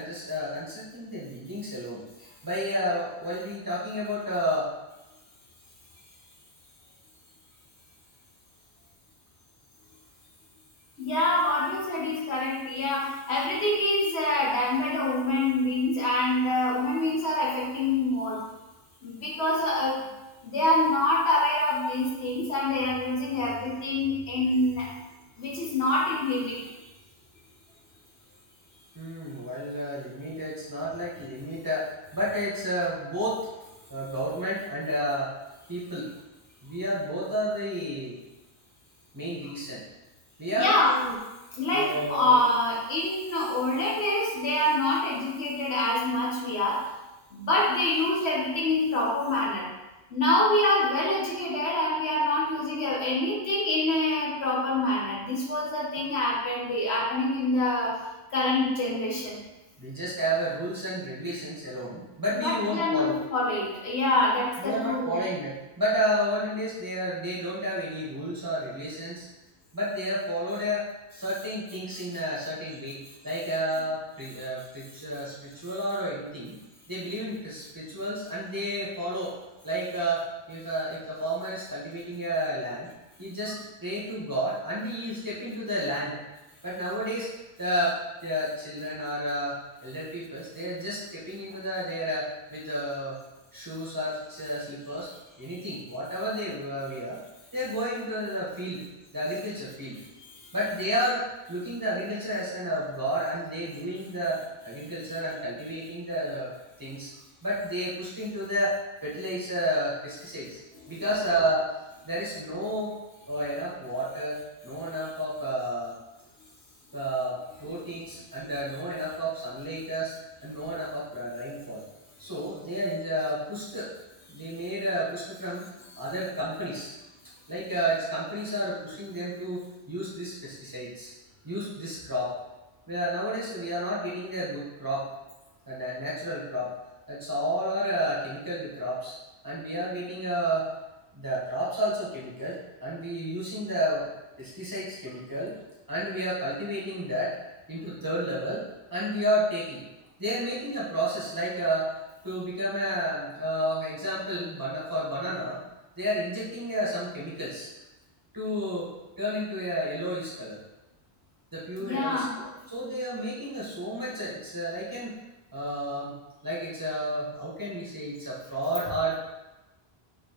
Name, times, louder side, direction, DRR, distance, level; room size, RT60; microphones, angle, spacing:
voice 1, 0.0-2.0 2.4-4.7 28.9-31.9 32.1-33.5 33.9-35.3 35.7-36.1 36.6-38.1 39.1-39.8 40.4-41.2 41.7-42.4 59.8-63.2 64.6-69.3 69.7-70.8 71.1-76.5 76.9-79.3 79.6-82.9 83.2-86.2 86.6-87.3 87.6-93.2 93.5-95.1 95.4-97.2 97.5-98.8 99.1-100.0 100.5-106.5 106.8-107.1 107.4-108.8 109.0-110.6 110.9-111.7 112.0-112.9 113.3-115.9 116.9-120.2 120.4-121.8 122.2-123.9 124.3-125.7 126.0-126.9 127.5-131.1 131.4-132.3 132.9-135.0 135.7-136.7 137.1-139.1 139.4-140.7 141.1-144.1 144.4-145.5 145.9-147.4 147.7-148.6 148.9-149.8 150.2-151.9 152.2-155.6 156.0-157.7 158.3-158.9 159.2-160.6 161.5-165.1 165.5-166.2 166.4-169.2, equal, 20° right, -7 dB, 1.4 m, -31 dB
voice 2, 11.0-18.4 19.0-20.0 20.4-24.9 25.4-26.7 40.6-41.0 41.5-46.8 47.3-49.6 50.1-57.9 58.3-59.4 62.3-65.2 83.5-83.6 100.3-100.4 110.8-110.9 125.9-126.0 161.8-162.4, left 2 dB, 90° left, -4 dB, 1.4 m, -26 dB
5.8 x 3.0 x 3.0 m, 1.0 s
omnidirectional pair, 1.0 m